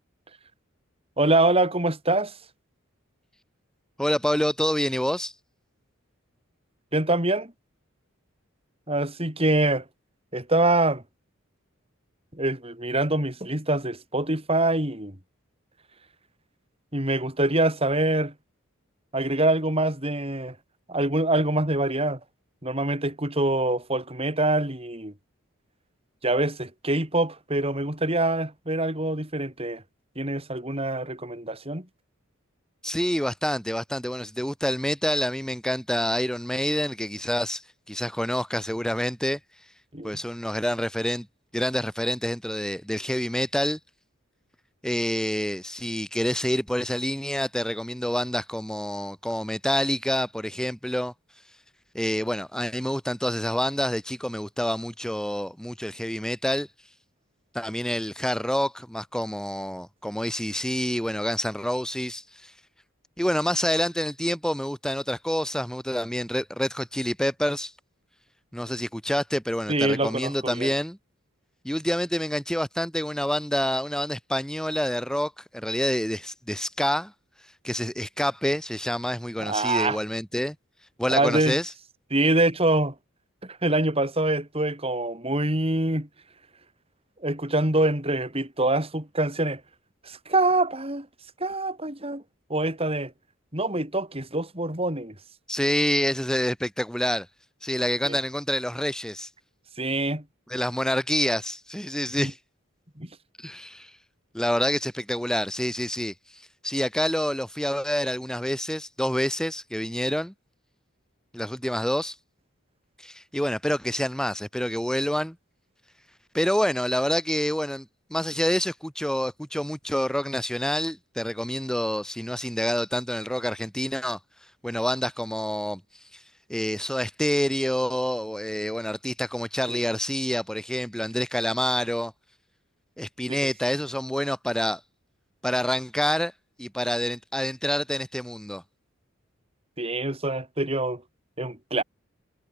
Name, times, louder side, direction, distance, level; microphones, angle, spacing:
voice 1, 1.2-2.4 6.9-7.5 8.9-9.8 10.3-11.0 12.3-15.2 16.9-18.3 19.1-20.6 20.9-22.2 22.6-25.1 26.2-29.8 30.2-31.9 39.9-40.1 69.7-70.7 79.4-80.0 81.1-81.6 82.1-82.9 83.4-86.1 87.2-89.6 90.0-91.1 91.4-92.2 92.5-93.1 93.5-95.1 98.0-98.2 99.8-100.2 102.2-102.3 103.0-103.1 129.7-129.8 133.3-133.4 139.8-141.0 141.4-141.8, right 2 dB, 30° right, 5.7 m, -25 dB
voice 2, 4.0-5.3 32.8-39.4 40.0-41.3 41.5-43.8 44.8-51.1 51.9-56.7 57.5-62.5 63.2-67.7 68.5-71.0 71.6-77.1 77.6-80.5 81.0-81.7 95.5-97.3 97.6-99.3 100.5-102.4 103.4-103.9 104.3-110.3 111.3-112.1 113.0-115.3 116.3-117.8 118.1-124.2 124.6-125.8 126.1-126.2 126.5-132.1 133.0-134.8 135.4-136.3 136.6-138.6, equal, 5° left, 3.3 m, -27 dB
head